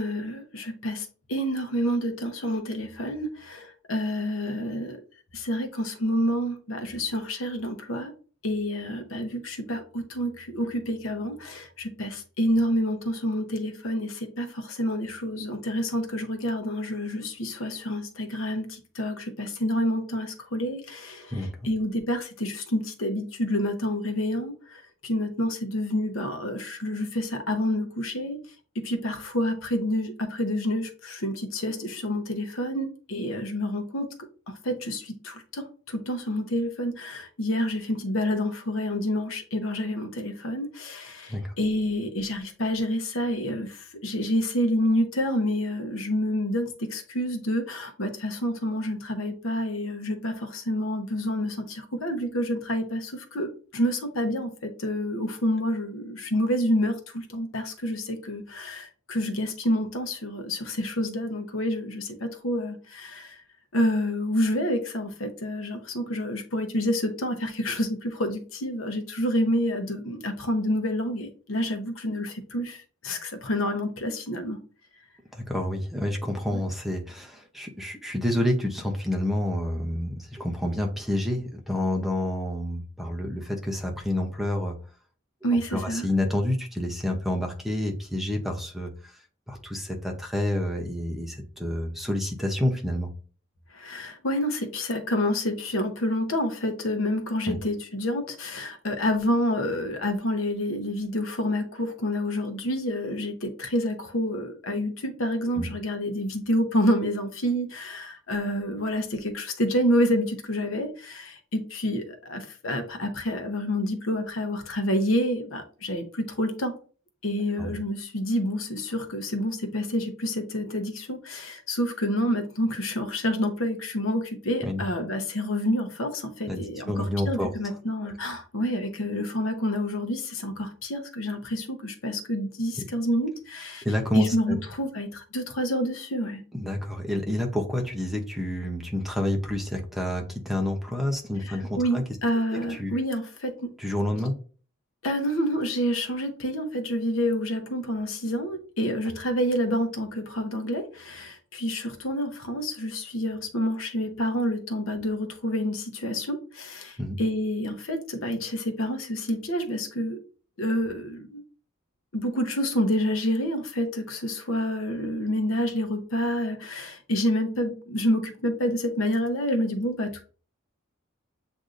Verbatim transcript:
Heu, je passe énormément de temps sur mon téléphone. Heu, c'est vrai qu'en ce moment, bah, je suis en recherche d'emploi et heu, bah, vu que je suis pas autant occu occupée qu'avant, je passe énormément de temps sur mon téléphone et c'est pas forcément des choses intéressantes que je regarde, hein. Je je suis soit sur Instagram, TikTok, je passe énormément de temps à scroller D'accord. et au départ, c'était juste une petite habitude le matin en me réveillant. Puis maintenant, c'est devenu, ben, heu, je je fais ça avant de me coucher et puis parfois après déj après déjeuner, je je fais une petite sieste et je suis sur mon téléphone et heu, je me rends compte qu'en fait, je suis tout le temps, tout le temps sur mon téléphone. Hier, j'ai fait une petite balade en forêt un dimanche et ben, j'avais mon téléphone D'accord. et et j'arrive pas à gérer ça et heu, j'ai j'ai essayé les minuteurs mais heu, je me donne cette excuse de: «Bah, de toute façon, en ce moment, je ne travaille pas et heu, j'ai pas forcément besoin de me sentir coupable vu que je ne travaille pas». Sauf que je me sens pas bien, en fait, heu, au fond de moi, je je suis de mauvaise humeur tout le temps parce que je sais que que je gaspille mon temps sur, sur ces choses-là donc oui, je je sais pas trop, heu heu, où je vais avec ça, en fait. Heu, j'ai l'impression que je je pourrais utiliser ce temps à faire quelque chose de plus productif. J'ai toujours aimé, heu, de apprendre de nouvelles langues et là, j'avoue que je ne le fais plus parce que ça prend énormément de place, finalement. D'accord, oui, oui, je comprends. C'est je je je suis désolé que tu te sentes finalement, hem, si je comprends bien, piégé dans dans par le le fait que ça a pris une ampleur, heu, Oui, c'est ampleur ça. assez inattendue. Tu t'es laissé un peu embarquer et piéger par ce par tout cet attrait, heu et et cette, heu, sollicitation finalement. Ouais, non, c'est puis ça a commencé depuis un peu longtemps, en fait, heu, même quand Mmh. j'étais étudiante. Heu, avant, heu, avant les les les vidéos format court qu'on a aujourd'hui, heu, j'étais très accro, heu, à YouTube, par exemple. Je regardais des vidéos pendant mes amphis. Heu, voilà, c'était quelque chose c'était déjà une mauvaise habitude que j'avais et puis, af ap après avoir eu mon diplôme, après avoir travaillé, bah, j'avais plus trop le temps et heu, D'accord. je me suis dit: «Bon, c'est sûr que c'est bon, c'est passé, j'ai plus cette cette addiction». Sauf que non, maintenant que je suis en recherche d'emploi et que je suis moins occupée, Oui, heu, bah, c'est revenu en force, en fait et l'addiction est encore revenue en pire vu que force. maintenant, heu, ouais, avec, heu, le format qu'on a aujourd'hui, c'est c'est encore pire parce que j'ai l'impression que je passe que dix quinze minutes Et là, et comment je me ça retrouve à être deux trois heures dessus, ouais. d'accord et et là, pourquoi tu disais que tu tu ne travailles plus? C'est-à-dire que tu as quitté un emploi? C'était une fin de contrat? Oui, Qu'est-ce qui fait que heu, tu oui, en fait, du jour au lendemain? ah non, non, non, j'ai changé de pays, en fait, je vivais au Japon pendant six ans et heu, je travaillais là-bas en tant que prof d'anglais. Puis je suis retournée en France, je suis, heu, en ce moment chez mes parents le temps, bah, de retrouver une situation Mmh. et en fait, bah, être chez ses parents, c'est aussi le piège parce que, heu, beaucoup de choses sont déjà gérées, en fait, que ce soit, heu, le ménage, les repas, heu et j'ai même pas je m'occupe même pas de cette manière-là et je me dis: «Bon, bah, tout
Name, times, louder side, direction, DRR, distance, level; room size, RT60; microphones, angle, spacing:
voice 1, 0.0-5.0 5.3-8.1 8.4-28.4 28.8-34.1 34.5-63.4 63.7-74.6 76.5-76.6 85.4-86.1 93.7-116.7 117.2-133.8 134.1-136.4 141.4-143.7 145.0-160.2 160.6-161.4 162.1-170.2, equal, 65° left, 6 dB, 0.9 m, -28 dB
voice 2, 75.3-84.8 85.5-89.1 89.5-93.1 97.5-97.6 105.5-105.7 117.5-117.7 124.6-124.8 126.5-127.5 133.8-134.6 136.5-142.0 142.8-143.0 143.8-144.3 157.0-157.2, left 1 dB, ahead, 1 dB, 0.6 m, -29 dB
7.8 x 2.6 x 2.5 m, 0.38 s
head